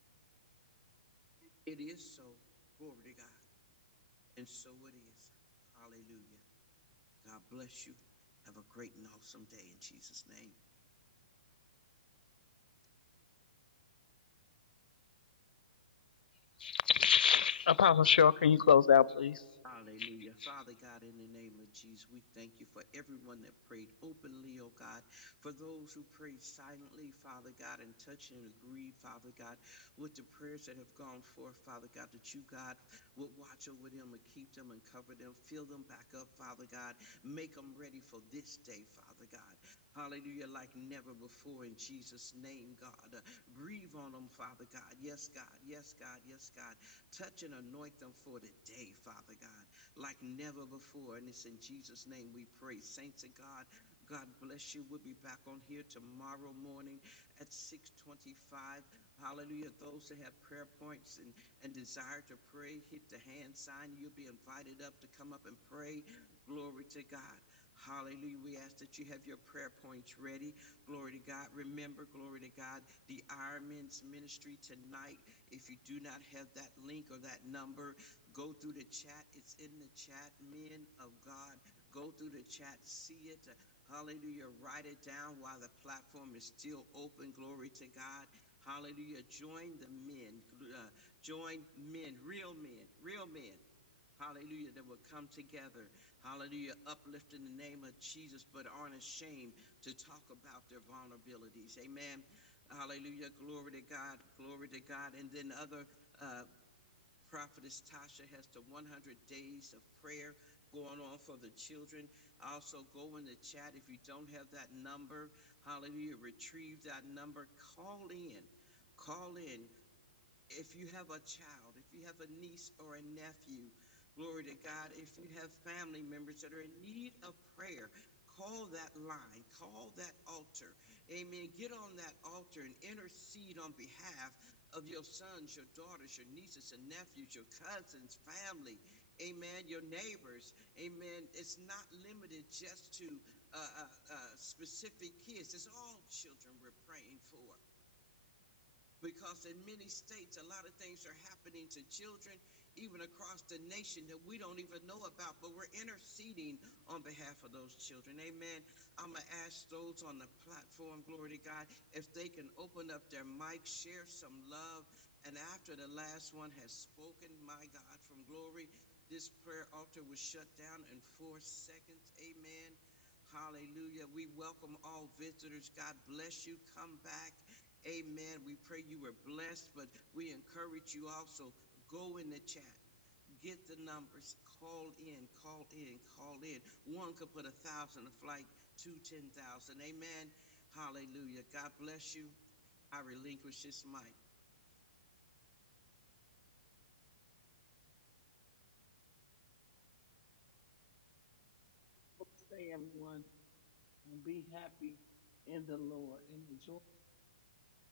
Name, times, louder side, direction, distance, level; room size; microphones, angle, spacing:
voice 1, 1.4-2.4 2.8-3.4 4.4-5.3 5.7-6.4 7.2-8.0 8.4-10.5 19.6-93.6 94.2-106.5 107.2-119.7 120.5-147.6 149.0-181.5 181.9-182.8 183.3-192.4 192.9-194.1, left 2 dB, ahead, 0.8 m, -53 dB
voice 2, 16.6-19.4 20.0-20.1 20.4-20.5, left 7 dB, 80° left, 0.7 m, -26 dB
voice 3, 202.5-203.2 204.0-205.0 205.5-206.8, left 13 dB, 25° left, 0.7 m, -49 dB
28.5 x 19.0 x 9.5 m
hypercardioid pair, 165°, 5 cm